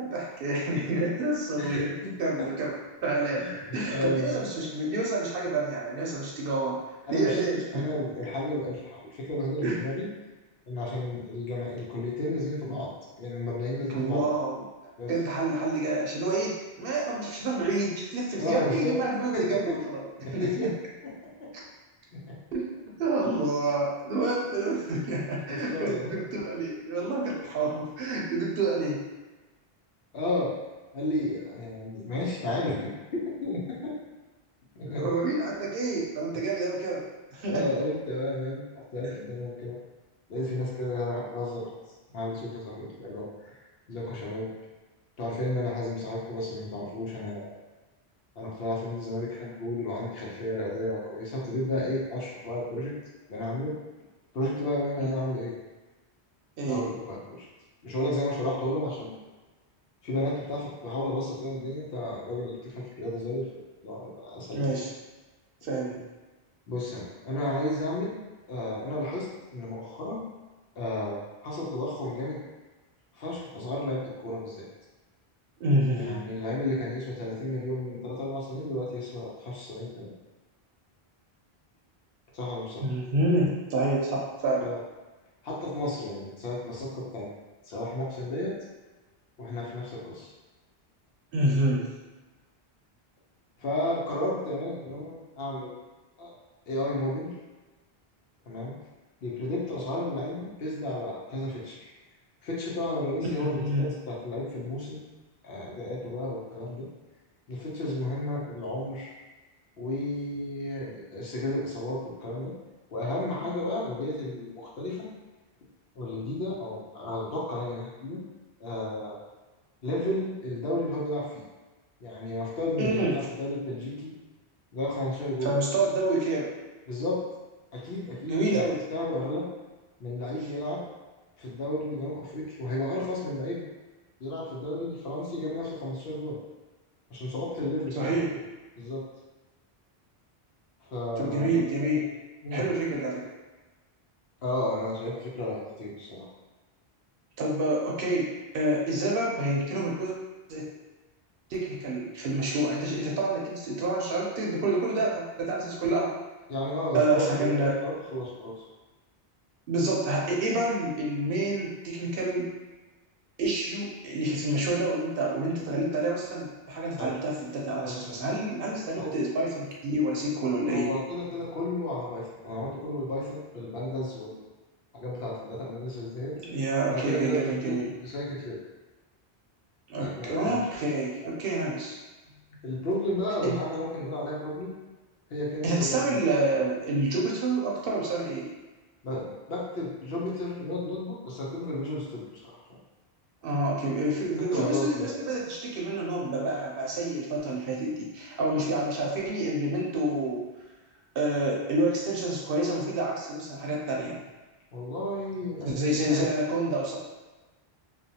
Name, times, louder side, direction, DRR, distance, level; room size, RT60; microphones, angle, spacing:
voice 1, 0.0-1.9 2.2-3.5 3.7-6.8 7.1-7.8 9.6-9.8 13.9-14.6 15.1-20.0 20.3-20.7 21.5-21.6 22.5-29.0 34.8-37.0 37.3-37.6 55.0-55.1 56.6-56.9 64.5-64.9 65.6-66.0 75.6-76.2 82.8-84.7 91.3-91.9 103.4-103.9 122.8-123.2 125.4-126.5 128.2-128.8 137.9-138.3 141.2-142.2 142.5-143.2 147.4-150.1 150.5-150.6 151.5-156.1 156.9-157.7 159.7-162.5 163.4-170.9 176.4-177.9 179.9-182.0 183.4-183.6 185.6-188.5 193.4-200.4 201.1-204.2 205.7-207.0, right 2 dB, 65° right, -3 dB, 0.8 m, -28 dB
voice 2, 1.6-2.1 2.4-2.5 3.3-4.5 7.1-7.4 7.7-10.1 10.7-12.9 13.2-14.3 15.0-15.1 18.4-19.0 19.3-19.8 20.2-20.7 21.0-21.1 21.4-21.5 22.1-22.4 25.5-26.2 30.1-30.5 30.9-33.9 34.8-35.1 37.5-39.8 40.3-41.7 42.1-43.6 43.9-44.5 45.2-47.5 48.4-52.9 53.3-53.7 54.3-55.5 56.7-57.5 57.8-59.2 60.0-64.6 66.7-68.2 68.5-69.3 69.5-70.3 70.8-72.4 73.1-74.7 76.0-80.1 82.3-82.9 84.6-84.8 85.4-87.3 87.6-88.5 89.4-90.3 93.6-95.7 96.2-96.3 96.7-97.3 98.5-98.8 99.2-101.9 102.4-105.0 105.4-106.9 107.5-109.1 109.8-112.5 112.9-115.1 115.9-118.2 118.6-119.2 119.8-121.4 122.0-124.1 124.7-125.6 126.9-127.2 127.7-129.5 130.0-130.8 131.4-133.6 134.2-136.4 137.1-138.2 138.8-139.0 140.8-141.6 142.4-142.6 144.4-146.3 156.5-158.6 167.0-167.1 167.9-168.2 169.0-169.1 170.7-174.3 174.9-176.3 176.9-178.6 179.9-180.7 182.6-184.7 185.3-186.2 189.0-192.6 194.5-195.1 204.7-206.3, left 1 dB, 75° left, -4 dB, 0.9 m, -32 dB
2.5 x 2.2 x 2.7 m, 1.2 s
omnidirectional pair, 1.0 m